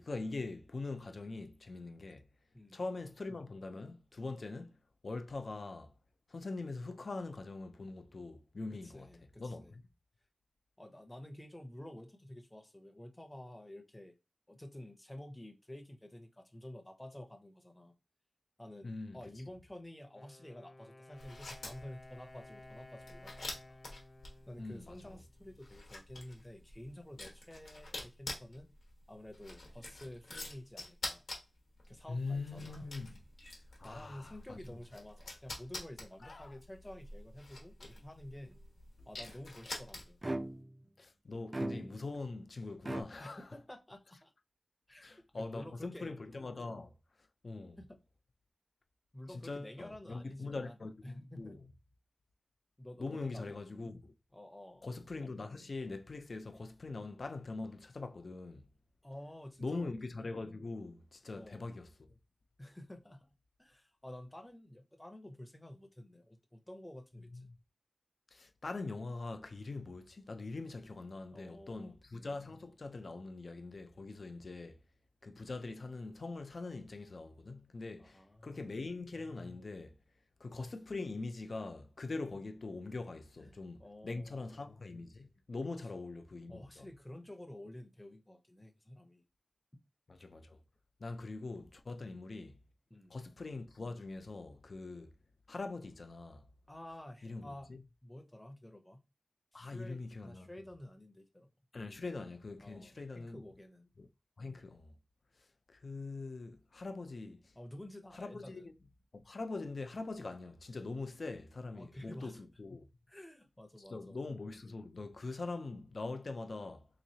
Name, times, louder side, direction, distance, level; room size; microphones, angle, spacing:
voice 1, 0.0-2.3 2.7-4.8 5.0-5.9 6.3-9.1 9.4-9.8 18.8-19.2 24.6-25.2 32.1-33.2 33.8-34.8 36.2-36.6 41.0-43.5 45.0-46.9 47.4-47.8 49.3-51.6 53.0-54.1 54.8-58.7 59.6-61.9 67.3-67.6 68.3-74.8 75.2-80.0 80.4-86.9 90.1-90.6 91.0-92.6 93.1-95.1 95.5-96.5 97.2-97.8 99.5-100.5 101.7-103.4 104.0-104.1 104.4-105.0 105.7-107.5 108.1-108.7 109.1-112.8 113.9-116.9, left 3 dB, 60° left, 0.5 m, -43 dB
voice 2, 8.8-9.8 10.8-14.1 14.5-17.9 18.6-18.9 19.1-23.8 24.5-28.7 29.1-31.2 31.9-32.9 33.8-38.6 39.0-40.2 43.2-44.3 44.9-45.0 45.3-46.1 47.8-48.0 49.1-50.8 51.0-51.6 52.8-53.5 54.3-54.9 59.0-59.9 61.3-61.7 62.6-63.3 63.6-67.5 71.3-72.0 78.0-78.7 83.4-84.6 86.5-89.2 92.9-93.2 96.7-97.7 98.0-99.0 99.5-101.5 102.6-103.9 107.6-108.7 111.8-112.4 113.1-114.2, left 1 dB, 15° left, 0.7 m, -50 dB
Wind instrument woodwind instrument, 20.0-25.8, left 2 dB, 40° left, 0.9 m, -56 dB
sound 1, 21.1-40.4, left 2 dB, 85° left, 1.2 m, -48 dB
sound 2, 40.2-40.8 41.5-42.2 42.9-43.0, right 1 dB, 30° right, 0.4 m, -38 dB
3.6 x 3.1 x 2.7 m
wide cardioid pair, 80°, 0 cm